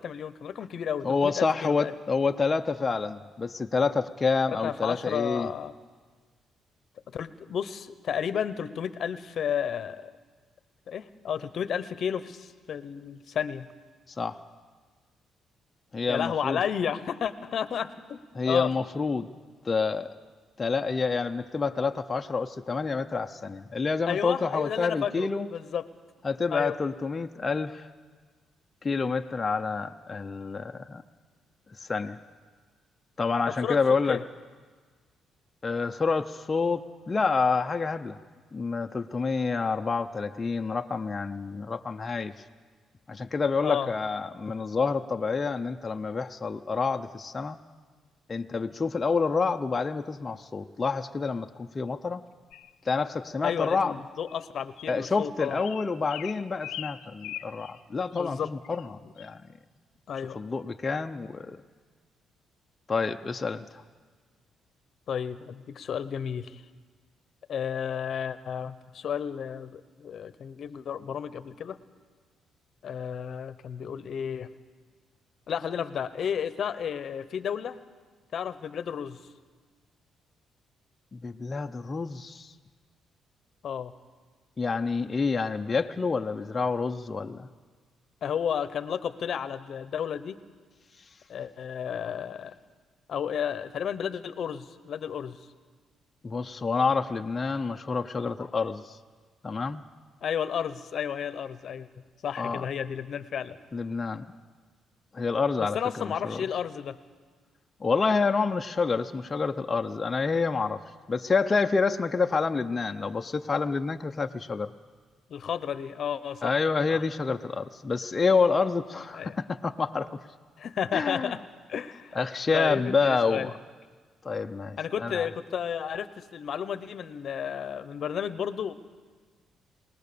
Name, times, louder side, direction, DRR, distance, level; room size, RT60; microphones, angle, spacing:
voice 1, 0.0-1.9 4.6-5.7 7.1-10.1 10.9-13.7 16.1-18.7 24.1-25.8 26.5-26.8 33.6-33.8 34.1-34.2 43.6-43.9 53.4-55.6 58.1-58.5 60.1-60.4 65.1-66.6 67.5-71.8 72.8-74.5 75.5-77.8 78.3-79.2 83.6-83.9 88.2-90.4 91.3-92.5 93.1-95.4 100.2-101.9 102.2-103.6 105.6-107.0 115.3-116.6 116.9-117.0 119.1-119.4 120.6-121.4 121.7-122.2 122.5-123.5 124.8-128.7, left 8 dB, 60° left, 13 dB, 0.9 m, -32 dB
voice 2, 1.0-5.5 14.1-14.4 15.9-16.6 18.4-19.3 19.6-20.1 20.6-25.5 26.2-27.9 28.8-31.0 31.8-32.2 33.2-34.2 35.6-38.2 38.5-42.4 43.1-47.6 48.3-52.2 52.8-54.0 54.9-58.9 59.2-59.4 60.3-61.6 62.9-63.8 81.1-82.5 84.6-87.5 96.2-99.0 99.4-99.8 102.4-102.6 103.7-104.3 105.1-106.4 107.8-114.7 116.4-120.2 120.9-121.4 122.1-123.5 124.2-125.3, left 4 dB, 30° left, 4 dB, 0.7 m, -28 dB
sound 1, 52.5-52.7 53.6-53.7 54.3-54.5 54.8-54.9 55.6-57.8 58.1-58.3 58.6-58.8 59.2-59.3, left 12 dB, 90° left, 0.7 m, -41 dB
22.0 x 18.5 x 6.8 m, 1.5 s
cardioid pair, 90°, 0 cm